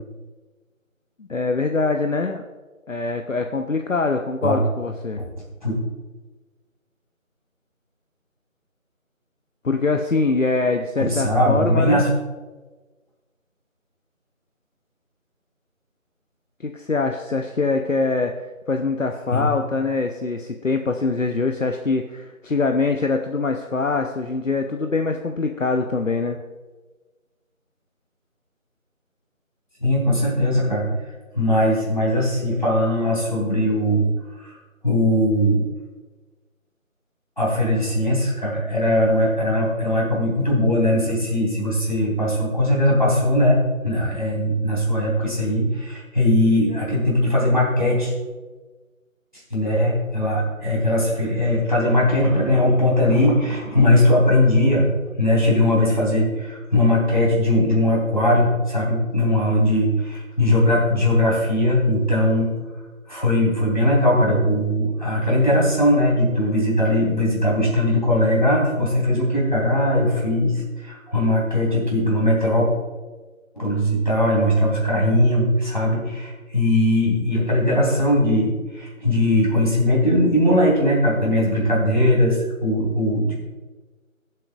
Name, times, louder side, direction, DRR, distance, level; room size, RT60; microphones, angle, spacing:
voice 1, 1.2-2.4 2.9-5.2 9.6-12.1 16.6-18.3 18.7-26.4, left 3 dB, 70° left, 5 dB, 0.7 m, -23 dB
voice 2, 11.0-12.1 19.3-19.4 29.8-30.9 31.3-34.1 34.4-34.6 34.8-35.6 37.4-43.6 43.8-48.1 49.5-54.8 55.2-62.5 63.1-72.7 73.6-83.4, left 1 dB, 35° left, -5 dB, 3.1 m, -19 dB
18.5 x 7.7 x 2.4 m, 1.3 s
figure-of-eight pair, 180°, 41 cm